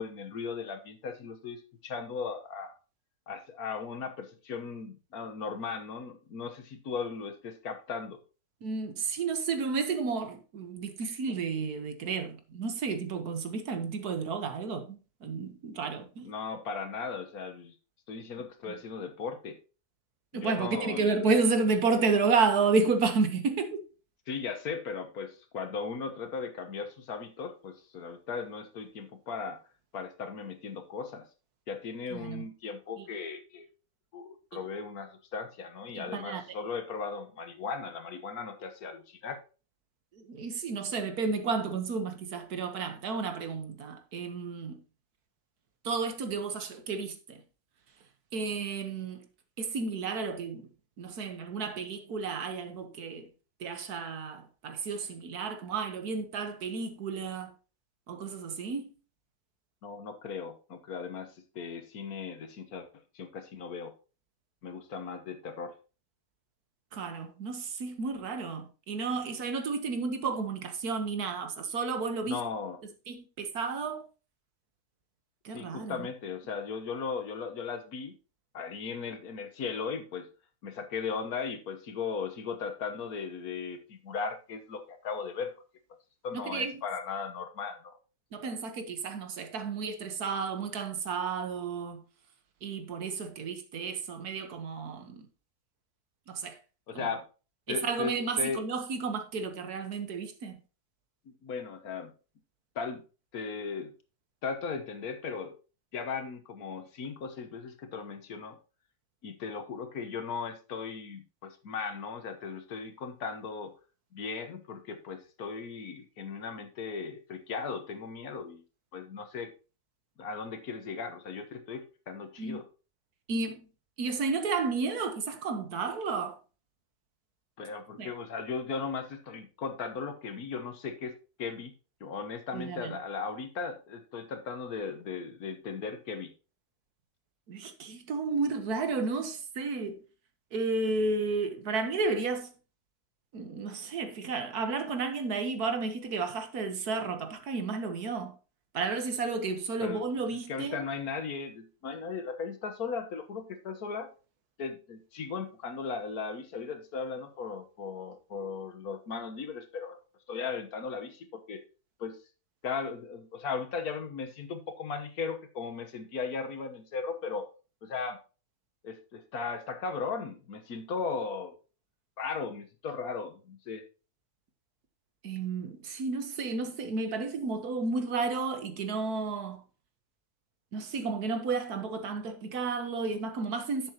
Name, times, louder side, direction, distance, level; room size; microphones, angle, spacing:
voice 1, 0.0-2.7 3.3-8.2 16.2-17.7 18.1-19.6 20.3-21.4 24.3-29.6 29.9-31.2 31.7-33.7 34.1-39.4 59.8-62.9 63.1-63.9 64.6-65.7 72.3-72.8 75.5-78.2 78.5-80.3 80.6-85.5 86.2-88.0 96.9-97.2 97.7-98.6 101.3-102.1 102.7-103.0 103.3-103.9 104.4-105.5 105.9-108.6 109.2-113.7 114.1-118.6 118.9-119.5 120.2-122.7 127.6-131.7 132.0-136.3 149.8-150.0 150.5-154.1 154.6-160.0 160.3-161.6 162.0-162.2 162.6-167.5 167.8-168.2 168.8-171.6 172.2-173.8, left 5 dB, 80° left, 1.6 m, -37 dB
voice 2, 8.6-16.3 20.3-23.8 32.1-32.4 33.0-33.1 34.5-34.6 35.9-36.4 40.1-44.8 45.8-47.4 48.3-49.2 49.6-50.7 51.0-53.3 53.6-57.5 58.1-58.9 66.9-72.4 73.1-74.0 75.4-76.1 86.3-86.8 88.3-92.0 92.6-95.2 96.3-96.6 96.9-97.1 97.7-100.6 122.4-122.6 123.3-123.6 124.0-126.4 128.0-128.1 132.5-133.0 137.5-140.0 140.5-142.5 143.3-148.3 148.7-150.8 175.2-179.6 180.7-183.9, right 4 dB, 90° right, 1.8 m, -32 dB
10.5 x 7.5 x 2.9 m
omnidirectional pair, 1.6 m